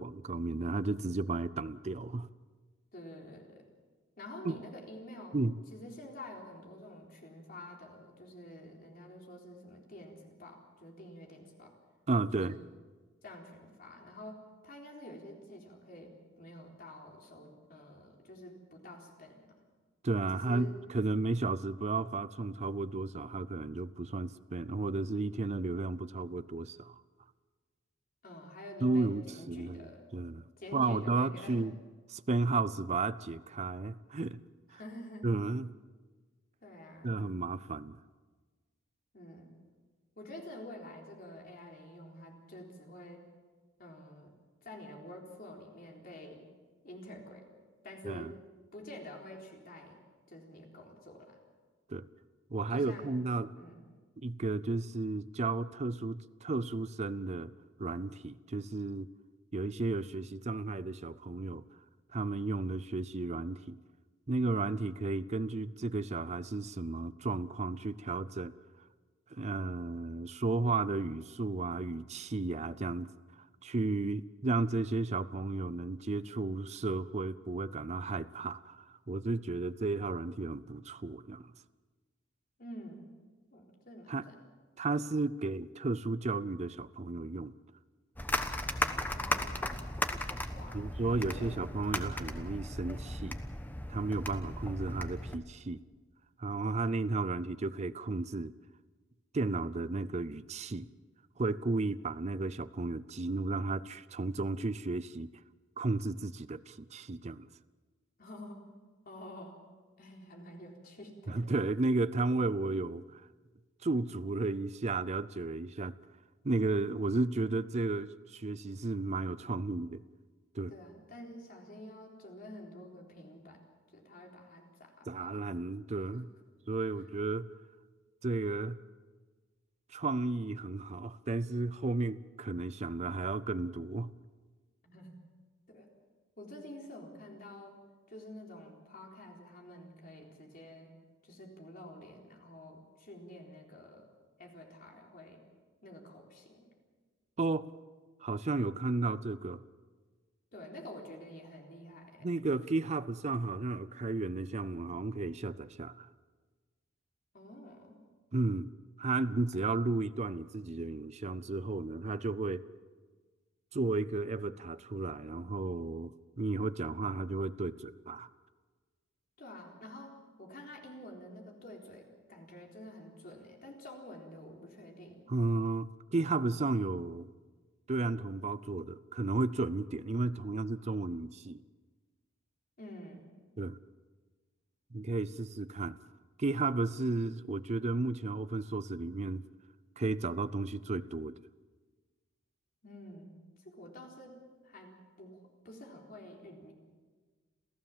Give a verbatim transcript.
广告，免得他就直接把你挡掉了。对对对对。然后你那个 email，嗯，其实现在有很多这种群发的，就是人家就说是什么电子报，就是订阅电子报，嗯，对，就是这样群发。然后它应该是有一些技巧可以没有到收，呃，就是不到 spam 啊，对啊，他只是可能每小时不要发送超过多少，他可能就不算 spam，或者是一天的流量不超过多少，嗯，还有你被诸如检此类。举的对，不然我都检举的那个，要去 spam house 把它解开，嗯，对啊，这很麻烦的。嗯，我觉得这未来这个 A I 的应用，它就只会嗯在你的 workflow 里面被 integrate，但对啊，是不见得会取代就是你的工作啦。对，我还有看就像到嗯一个就是教特殊特殊生的软体，就是有一些有学习障碍的小朋友，他们用的学习软体，那个软体可以根据这个小孩是什么状况去调整，呃，说话的语速啊、语气呀、这样子，去让这些小朋友能接触社会，不会感到害怕。我就觉得这一套软体很不错，这样子。嗯，哦，这蛮它赞的。它是给特殊教育的小朋友用的，比如说有些小朋友很容易生气，他没有办法控制他的脾气，然后他那一套软体就可以控制电脑的那个语气，会故意把那个小朋友激怒，让他去从中去学习控制自己的脾气，这样子。哦哦，哎，还蛮有趣的。对，那个摊位我有驻足了一下，了解了一下，那个我是觉得这个学习是蛮有创意的，对，对啊，但是小心要准备很多个平板，就是它会把它砸砸坏。烂，对，所以我觉得这个创意很好，但是后面可能想的还要更多。对，我最近是有看到，就是那种 podcast，他们可以直接就是不露脸，然后训练那个 avatar 会那个口型。哦，好像有看到这个，对，那个我觉得也很厉害欸。那个 GitHub 上好像有开源的项目，好像可以下载下来。哦，嗯，它你只要录一段你自己的影像之后呢，它就会做一个 avatar 出来，然后你以后讲话，它就会对嘴巴。对啊，然后我看他英文的那个对嘴，感觉真的很准诶，但中文的我不确定。嗯，GitHub 上有对岸同胞做的，可能会准一点，因为同样是中文语系。嗯，对，你可以试试看。GitHub 是我觉得目前 open source 里面可以找到东西最多的。嗯，这个我倒是还不不是很会运用。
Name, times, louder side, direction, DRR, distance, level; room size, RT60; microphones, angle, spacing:
voice 1, 0.0-2.3 4.4-4.6 5.3-5.5 12.1-12.6 20.0-20.7 20.9-27.0 28.8-29.9 30.1-30.4 30.7-31.7 32.1-34.4 35.2-35.7 37.0-38.0 48.0-48.3 51.9-52.1 52.5-53.5 54.2-57.5 57.8-59.1 59.5-61.6 62.1-63.8 64.3-68.5 69.3-73.1 73.6-81.5 84.1-84.2 84.8-87.5 90.7-93.4 93.9-95.8 96.4-98.5 99.3-100.9 101.4-105.3 105.8-107.5 111.3-113.2 113.8-116.0 116.4-120.0 120.5-120.7 125.1-126.3 126.7-127.5 128.2-128.8 129.9-134.1 147.4-147.7 148.2-149.6 152.2-156.1 158.3-158.7 159.0-162.6 163.7-168.3 175.3-177.3 177.9-181.6 183.6-183.8 184.9-186.0 186.4-189.4 190.0-191.3, right 3 dB, 35° right, 15 dB, 0.5 m, -33 dB
voice 2, 2.9-3.6 4.2-5.4 5.7-11.7 12.3-12.6 13.2-19.6 20.3-20.8 28.2-30.1 30.6-31.7 34.7-35.3 36.6-37.2 39.1-39.5 40.2-43.3 43.8-44.3 44.6-46.4 46.8-47.5 47.8-48.4 48.7-50.0 50.3-51.4 52.7-53.1 53.6-53.9 82.6-83.1 83.5-84.5 89.1-89.7 90.5-90.9 91.2-91.7 92.2-92.4 108.2-108.6 109.0-109.6 110.0-111.4 120.7-123.6 123.9-125.4 126.1-126.2 134.8-135.1 135.7-135.9 136.4-137.8 138.1-140.9 141.2-144.1 144.4-145.4 145.8-146.7 150.5-152.3 157.3-158.0 169.4-175.3 182.8-183.3 192.8-196.7, left 1 dB, 50° left, 0 dB, 4.0 m, -49 dB
sound 1, 88.2-95.4, left 1 dB, 10° left, 1.1 m, -36 dB
27.5 x 15.5 x 7.4 m, 1.4 s
head